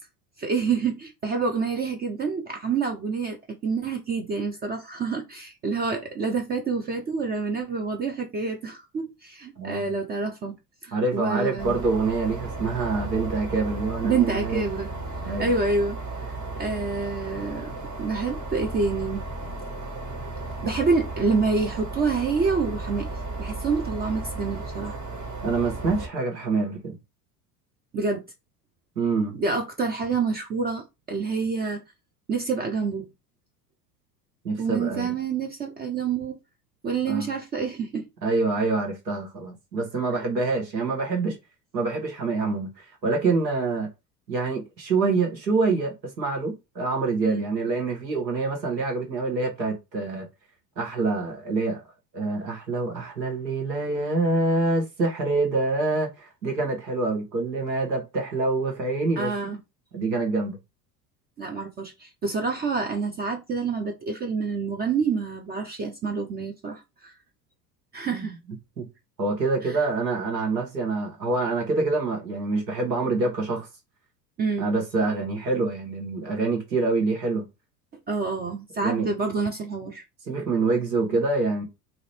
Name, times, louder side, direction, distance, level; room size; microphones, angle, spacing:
voice 1, 0.4-3.4 3.6-10.5 10.8-11.8 14.0-14.9 15.4-16.0 16.3-17.7 18.0-19.2 20.6-23.1 23.4-25.0 27.9-28.2 29.4-31.8 32.3-33.1 34.6-36.4 36.8-38.1 47.2-47.4 59.2-59.6 61.4-67.1 67.9-68.4 69.6-69.8 74.4-74.7 78.1-80.0, right 4 dB, 20° right, 0.4 m, -27 dB
voice 2, 9.6-9.9 10.9-14.6 15.2-15.5 25.4-26.9 29.0-29.4 34.4-35.1 37.1-37.3 38.2-41.4 41.7-43.9 44.3-50.3 50.8-51.8 52.1-59.3 59.9-60.6 68.1-68.2 68.8-68.9 69.2-73.7 74.6-77.4 78.8-79.1 80.3-81.6, right 3 dB, 90° right, 1.4 m, -26 dB
sound 1, 11.6-26.1, right 2 dB, 35° right, 1.5 m, -34 dB
2.9 x 2.5 x 3.2 m
hypercardioid pair, 80°, 49 cm